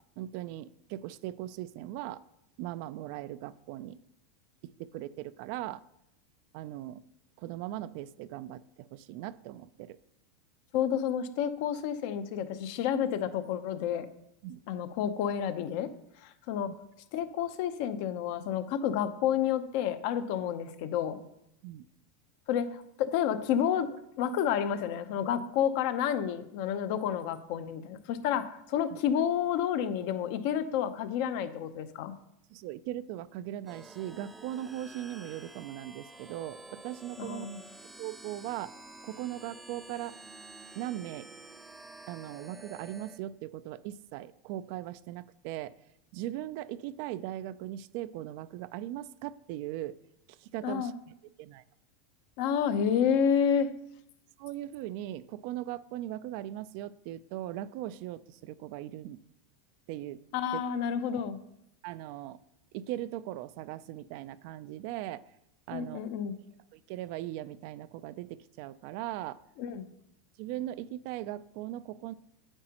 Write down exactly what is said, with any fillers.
本当に結構指定校推薦はまあまあもらえる学校に行ってくれてるから、あのこのままのペースで頑張ってほしいなって思ってる。ちょうどその指定校推薦について私調べてたところで、あの高校選びでその指定校推薦っていうのはその各学校によってあると思うんですけど、うん、それ例えば希望枠がありますよね。その学校から何人どこの学校にみたいな。そしたらその希望通りにでも行けるとは限らないってことですか？そうそう、行けるとは限らないし、学校の方針にもよるかもなんですけど、私のこの高校はここの学校から何名あの枠がありますよっていうことは一切公開はしてなくて、自分が行きたい大学に指定校の枠がありますかっていう聞き方をしないといけないの。ああ、へえ。そういうふうにここの学校に枠がありますよっていうと楽をしようとする子がいるっていう。ああ、なるほど。あの行けるところを探すみたいな感じで、あの、うんうんうん、行ければいいやみたいな子が出てきちゃうから、うん、自分の行きたい学校のここ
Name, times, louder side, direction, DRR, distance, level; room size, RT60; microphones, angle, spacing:
voice 1, 0.2-2.2 2.6-4.0 4.6-5.8 6.5-7.0 7.4-10.0 14.4-14.6 16.7-16.8 21.6-21.8 28.9-29.0 32.5-37.5 38.0-38.7 39.0-40.2 40.8-41.3 42.1-45.7 46.1-50.0 50.4-50.9 51.4-51.6 54.4-59.2 59.9-60.2 60.5-60.6 61.8-62.4 62.7-65.2 65.7-66.0 66.7-69.4 70.4-72.1, right 13 dB, 60° right, 16 dB, 0.3 m, -39 dB
voice 2, 10.7-14.1 14.7-15.9 16.2-16.7 17.1-21.2 22.5-32.1 37.2-37.6 50.6-50.9 52.4-53.7 60.3-61.4 65.7-66.3 69.6-69.9, left 8 dB, 60° left, 10 dB, 0.7 m, -30 dB
sound 1, 33.7-43.2, right 2 dB, 10° right, 0.7 m, -50 dB
8.9 x 8.5 x 2.9 m, 0.80 s
supercardioid pair, 135°, 0 cm